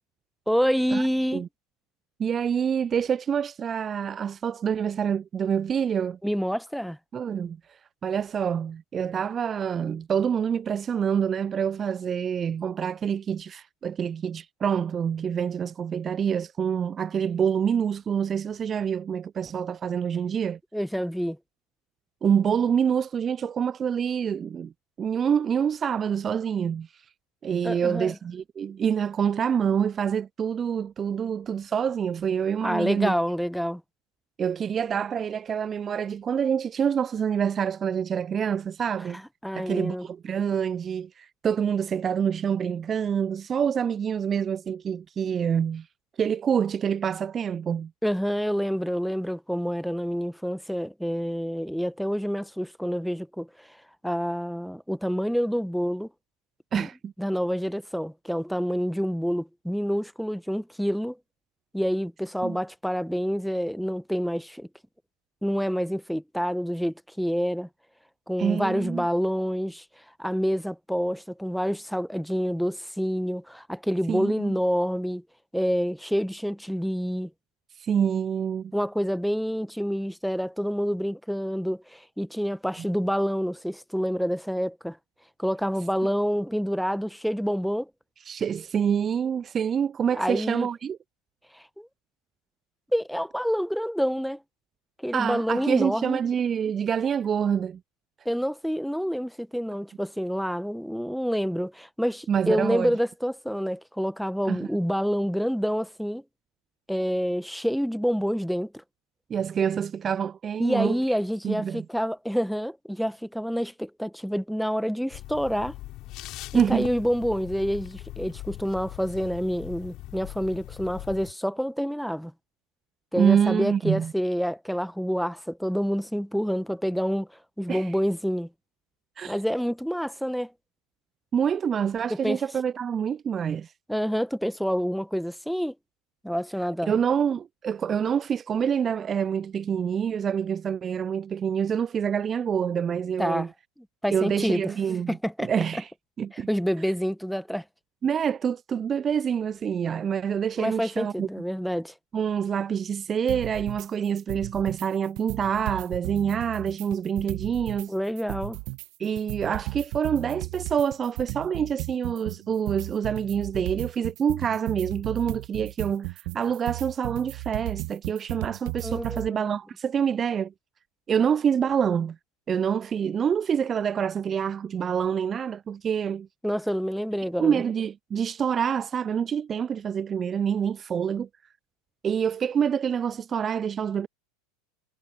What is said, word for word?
Oi! E aí, deixa eu te mostrar as fotos do aniversário do meu filho. Me mostra? Foram. Olha só, eu tava todo mundo me pressionando, né, para eu fazer, comprar aquele kit, aquele kit pronto que vende nas confeitarias com aquele bolo minúsculo. Não sei se você já viu como é que o pessoal tá fazendo hoje em dia. Eu já vi. Um bolo minúsculo, gente, eu como aquilo ali em um, em um sábado sozinha. E eu Aham. decidi ir na contramão e fazer tudo, tudo, tudo sozinha. Fui eu e uma Ah, amiga minha. legal, legal. Eu queria dar para ele aquela memória de quando a gente tinha os nossos aniversários quando a gente era criança, sabe? Ai, Aquele eu- bolo grande, todo mundo sentado no chão brincando, só os amiguinhos mesmo assim que, que, que ele curte, que ele passa tempo. Aham, eu lembro, eu lembro como era na minha infância, eh, e até hoje eu me assusto quando eu vejo co- a- o tamanho do bolo da nova geração, que é um tamanho de um bolo minúsculo de um quilo, e aí o pessoal bate parabéns, eh, não tem mais, não é mais enfeitado do jeito que era. Com vários É, balões, a mesa posta com vários salgadinho, docinho, aquele bolo sim, enorme, eh, cheio de chantilly, sim. uma coisa bem intimista, era todo mundo brincando, e tinha a parte do balão, não sei se tu lembra dessa época. Colocava o balão pendurado, cheio de bombom, Che- Sim, sim. Como é que vocês chamam aí aí? tem- é o balão grandão, né, aquele Ah, balão aqui a gente chama enorme. de, de galinha gorda, Eu não sei, não lembro se tem não, tipo assim, lá, não, não lembro. Mas mas eu era lembro da ótimo. situação, né? Que colocava o, o balão grandão assim, é, cheio de bombons dentro. E as crianças ficavam E aí a gente já enlouquecidas. ficava, já ficava na expectativa de, na hora de estourar e cair os bombons. E aí eles, eles costumavam fazer, né? Minha, minha família costumava fazer só quando terminava. Que aí já sabia que ia Hum. ser aquela ruaça, todo mundo se empurrando para pegar um, uns bombonzinhos. Mas é muito massa, né? Muito massa. Eu acho Tu que a gente pensa, aproveitava muito mais. aham, tu pensou alguma coisa assim Eu relacionada? não, eu, eu não fiz, como ele ainda é muito pequenininho, os amiguinhos também eram muito pequenininhos, eu não fiz a galinha gorda, mas eu, Tá, faz eu deixei sentido. assim, Os bebezinhos tudo atrás. né, tudo, tudo bebezinho assim, ah, mas eu deixei Mas no faz chão sentido, é verdade. uns lápis de cera e umas coisinhas para eles começarem a pintar, desenhar, deixei uns brinquedinhos. Legal. E acho que foram dez pessoas só, foi somente assim os, os, os amiguinhos dele. Eu fiz aqui em casa mesmo. Todo mundo queria que eu alugasse um salão de festa, que eu chamasse uma pessoa para Hum, fazer balão. Pra você ter uma ideia, eu não fiz balão. Eu não fiz, não, não fiz aquela decoração, aquele arco de balão nem nada, porque nossa, eu não me lembrei com agora medo não. de, de estourar, sabe? Eu não tive tempo de fazer primeiro, nem, nem fôlego. E eu fiquei com medo daquele negócio estourar e deixar os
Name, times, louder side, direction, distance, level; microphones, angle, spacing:
voice 1, 0.5-1.4 6.2-7.0 20.7-21.4 27.6-28.2 32.6-33.8 39.4-40.1 48.0-53.8 54.0-56.1 56.8-56.9 57.2-61.2 61.7-64.7 65.4-67.7 68.3-69.8 70.2-75.2 75.5-77.3 78.7-85.0 85.4-87.9 90.1-90.7 91.5-91.9 92.9-94.4 95.0-96.2 98.2-106.2 106.9-108.8 110.6-115.7 116.5-122.3 123.1-127.3 127.6-128.5 129.3-130.5 132.1-132.4 133.9-135.7 136.2-136.9 143.2-143.5 144.0-144.7 145.1-145.5 146.3-147.6 150.6-151.9 157.9-158.6 168.8-169.6 176.4-177.6, equal, ahead, 1.2 m, -27 dB
voice 2, 2.2-6.2 7.1-20.6 22.2-24.7 25.0-27.1 27.4-33.1 34.4-39.2 39.5-45.9 46.2-47.9 56.7-57.1 62.4-62.6 68.4-69.1 74.1-74.6 77.7-78.7 88.2-91.0 95.1-97.8 102.3-102.9 104.5-104.7 109.3-111.0 111.4-111.8 116.5-116.9 123.2-124.1 127.7-127.9 129.2-129.4 131.3-133.7 136.9-143.5 144.1-145.9 146.2-146.5 148.0-151.3 152.1-157.9 159.0-170.5 171.1-172.2 172.5-176.3 177.4-181.3 182.0-184.1, right 7 dB, 30° right, 0.4 m, -26 dB
sound 1, 115.1-121.3, left 17 dB, 50° left, 3.5 m, -41 dB
sound 2, 153.3-153.9 154.2-154.9 155.2-157.9 158.2-169.3, right 30 dB, 55° right, 1.7 m, -35 dB
figure-of-eight pair, 80°, 0 cm